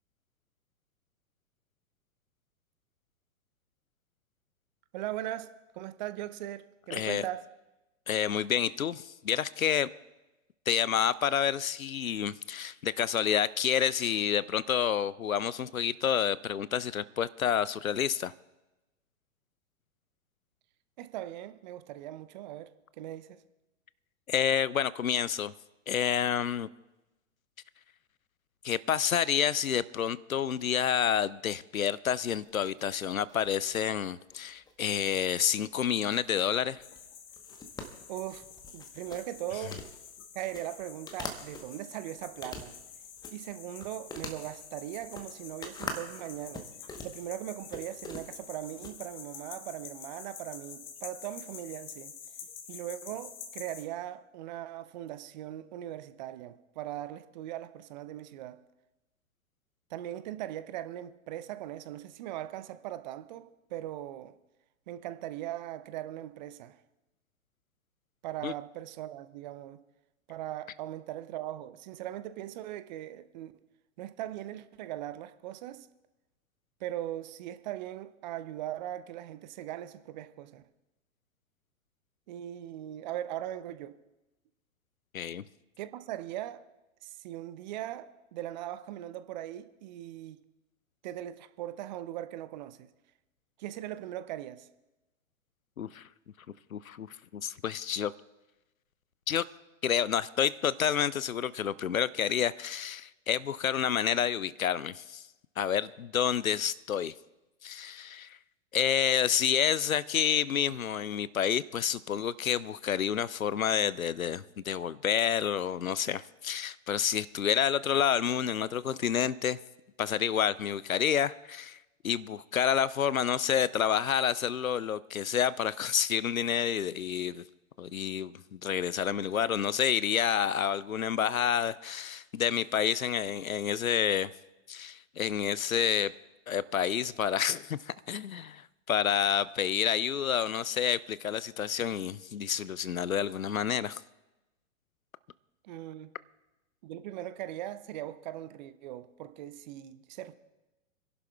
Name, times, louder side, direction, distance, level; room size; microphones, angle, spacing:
voice 1, 4.9-7.5 21.0-23.4 38.1-38.4 38.7-39.8 40.3-42.8 43.3-46.7 47.0-52.2 52.7-58.6 59.9-64.3 64.9-66.8 68.2-69.8 70.3-73.5 74.0-75.9 76.8-80.6 82.3-83.9 85.8-86.6 87.0-90.4 91.0-92.9 93.6-94.7 145.6-146.1 146.8-150.3, right 13 dB, 35° right, 0.6 m, -39 dB
voice 2, 6.9-7.3 8.1-9.9 10.7-18.3 24.3-25.5 25.9-26.7 28.6-36.8 68.4-68.5 85.1-85.4 95.8-96.1 96.7-98.1 99.3-99.4 99.8-105.2 105.6-107.1 107.6-108.4 108.7-119.6 120.0-121.8 122.0-127.4 127.8-134.3 134.7-136.1 136.5-144.0, left 8 dB, 90° left, 0.5 m, -29 dB
sound 1, 32.1-41.6 42.2-43.5 43.8-48.9, left 3 dB, 10° left, 1.0 m, -45 dB
sound 2, 36.8-53.8, left 7 dB, 55° left, 1.5 m, -48 dB
29.5 x 11.0 x 2.3 m
figure-of-eight pair, 105°, 40 cm